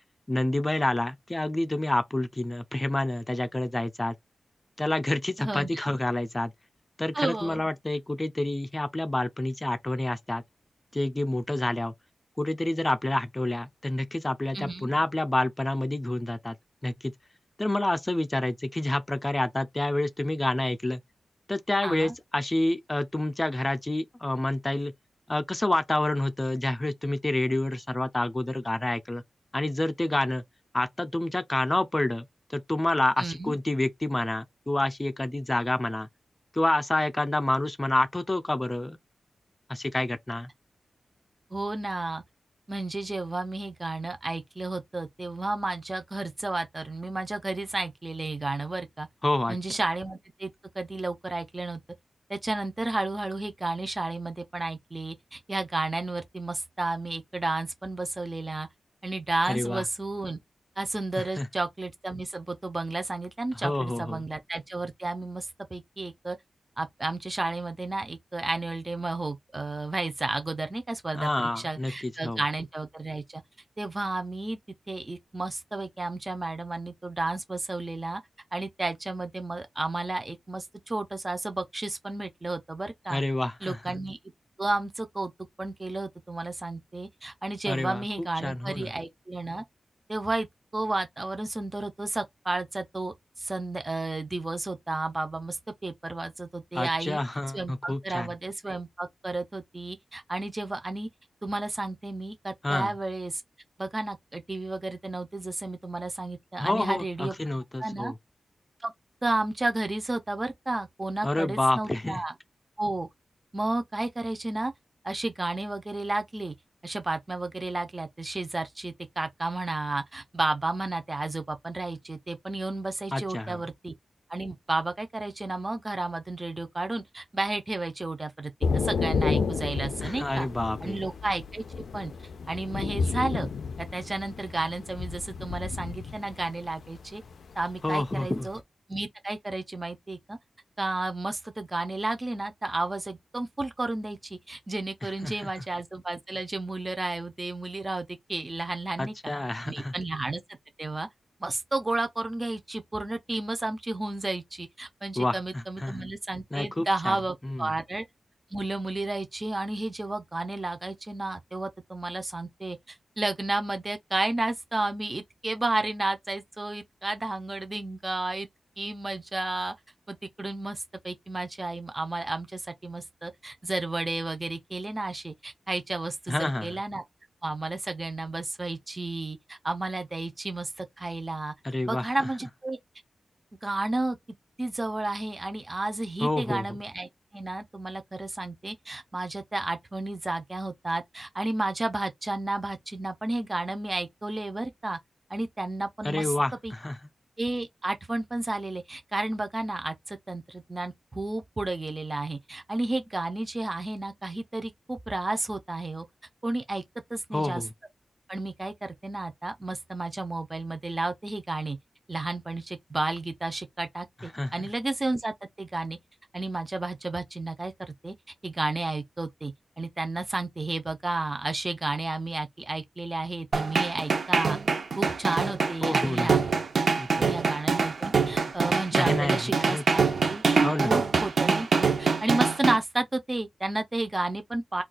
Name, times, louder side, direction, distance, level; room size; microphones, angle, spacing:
voice 1, 0.3-4.2 4.8-6.5 7.0-10.4 10.9-11.9 12.4-16.6 16.8-17.1 17.6-21.0 21.5-24.9 25.3-29.2 29.5-30.4 30.7-36.1 36.5-39.0 39.7-40.5 49.2-49.6 59.5-59.8 61.2-61.5 63.6-64.2 71.1-72.4 83.1-84.0 87.7-88.0 88.4-88.9 96.7-98.3 102.6-102.9 106.6-108.2 111.2-112.2 123.1-123.6 130.0-131.0 137.8-138.5 145.2-145.5 149.0-149.9 155.2-156.0 156.5-157.2 157.4-157.7 176.3-176.8 181.6-182.3 186.2-186.7 196.0-197.0 207.3-207.7 214.2-214.7 225.8-226.3 227.0-227.4 228.9-229.8 230.6-231.0, left 1 dB, 20° left, 0.5 m, -28 dB
voice 2, 5.4-5.9 7.1-7.6 14.5-14.9 21.8-22.1 33.2-33.5 41.5-42.2 42.7-49.1 49.5-51.8 52.3-58.7 59.0-60.4 60.8-66.4 66.8-73.4 73.8-74.6 74.9-78.2 78.5-83.2 83.6-84.2 84.6-85.3 85.6-89.6 90.1-90.5 90.7-93.1 93.4-95.6 95.8-97.2 97.5-101.1 101.4-103.4 103.8-107.3 107.8-108.1 108.8-108.9 109.2-112.3 112.8-113.1 113.5-114.7 115.0-116.5 116.8-123.9 124.3-130.5 130.8-131.6 131.9-132.1 132.5-133.5 133.8-137.2 137.6-138.6 138.9-140.4 140.8-149.1 149.6-150.4 150.8-151.1 151.4-158.0 158.5-168.5 168.8-169.7 170.1-177.0 177.4-181.5 181.9-182.8 183.6-184.2 184.6-195.0 195.3-196.2 196.6-196.7 197.4-206.1 206.4-206.8 207.1-207.6 208.3-211.8 212.1-216.0 216.3-217.7 218.0-218.1 218.4-224.6 225.0-226.4 227.2-230.4 230.8-231.7 232.0-234.8, right 2 dB, 25° right, 0.5 m, -32 dB
Thunder / Rain, 128.6-138.6, left 5 dB, 85° left, 0.3 m, -31 dB
sound 1, 223.5-232.8, right 5 dB, 70° right, 0.7 m, -24 dB
2.3 x 2.3 x 3.8 m
wide cardioid pair, 90°, 0 cm